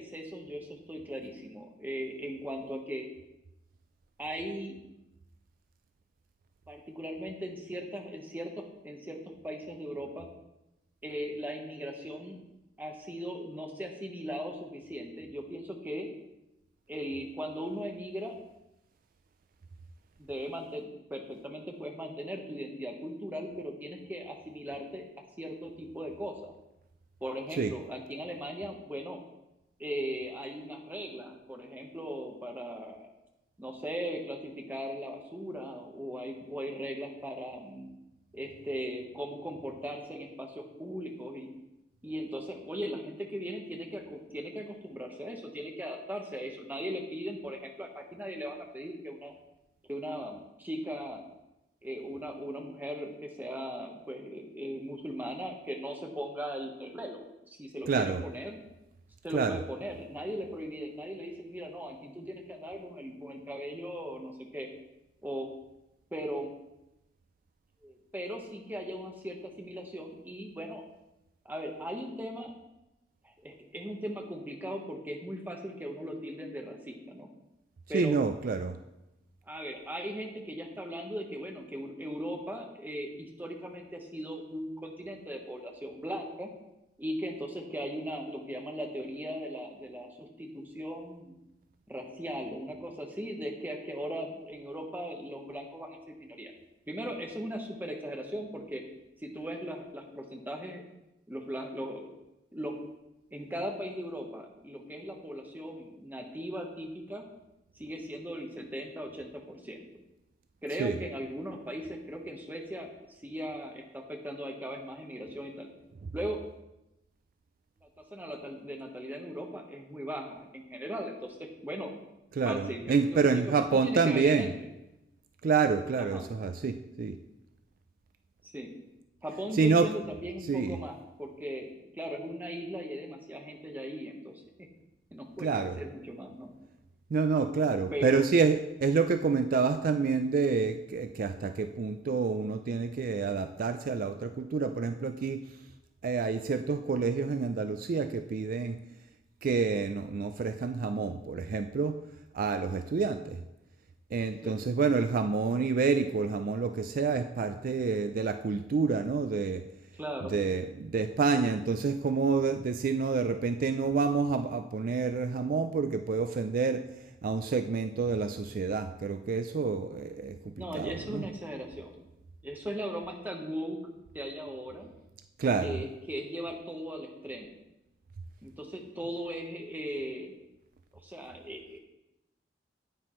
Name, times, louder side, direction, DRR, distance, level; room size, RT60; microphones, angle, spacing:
voice 1, 0.0-3.1 4.2-4.8 6.7-10.3 11.0-12.4 12.8-16.1 16.9-18.4 20.2-25.0 25.4-26.5 27.2-29.2 29.8-33.1 33.6-37.9 38.3-41.5 42.0-49.3 49.8-51.2 51.8-57.2 57.5-58.6 59.2-64.7 65.2-65.5 66.1-66.5 67.8-70.8 71.4-72.5 73.2-77.3 77.9-78.2 79.5-86.5 87.0-91.3 91.9-96.5 96.9-98.8 99.2-100.8 101.3-102.1 102.5-102.8 103.3-107.2 107.8-109.9 110.6-115.7 116.1-116.4 118.1-121.9 122.4-124.5 126.0-126.3 128.5-128.7 129.2-134.3 135.1-136.5 137.9-138.3 154.4-154.6 159.9-160.4 170.6-172.0 172.4-173.8 174.1-174.9 175.6-177.5 178.4-180.3 181.0-181.8, equal, 10° right, 2 dB, 1.1 m, -38 dB
voice 2, 57.9-58.2 59.3-59.6 77.9-78.8 110.8-111.0 122.4-124.5 125.4-127.2 129.5-129.9 130.5-130.8 135.4-135.7 137.1-145.5 146.0-148.8 149.4-152.0 152.3-153.4 154.1-159.7 160.3-166.8 167.2-171.2 175.4-175.8, right 4 dB, 50° right, 9 dB, 0.4 m, -28 dB
9.9 x 9.2 x 3.1 m, 0.92 s
head